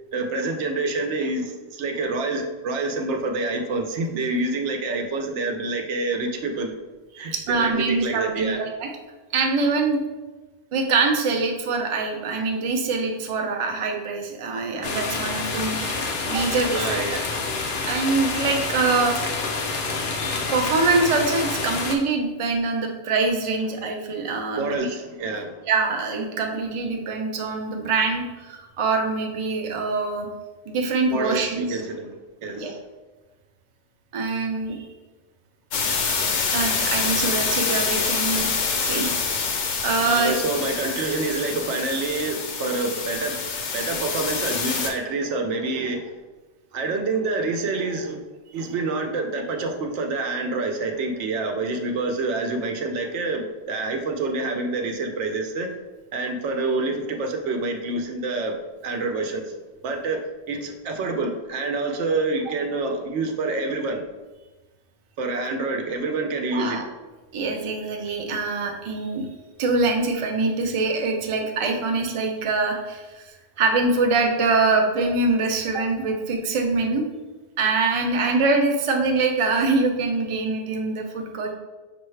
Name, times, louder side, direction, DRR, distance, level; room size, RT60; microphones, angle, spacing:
voice 1, 0.1-6.7 7.2-8.6 16.7-17.2 24.5-25.6 31.1-32.8 40.0-43.4 43.7-46.1 46.7-48.2 48.5-55.7 56.1-58.5 58.8-59.5 59.8-60.2 60.5-64.0 65.2-66.8, right 3 dB, 90° right, 4 dB, 0.9 m, -27 dB
voice 2, 7.2-8.9 9.3-10.0 10.7-17.0 17.9-19.2 20.5-24.8 25.7-30.3 30.7-31.8 32.6-32.7 34.1-34.8 36.5-38.5 38.8-39.1 39.8-40.4 66.5-66.9 67.3-69.3 69.6-73.3 73.6-77.0 77.6-81.5, right 3 dB, 45° right, 2 dB, 0.4 m, -24 dB
sound 1, 14.8-22.0, left 3 dB, 60° left, 0.7 m, -28 dB
sound 2, 35.7-44.9, left 5 dB, 85° left, 0.9 m, -26 dB
5.4 x 2.6 x 3.2 m, 1.2 s
omnidirectional pair, 1.1 m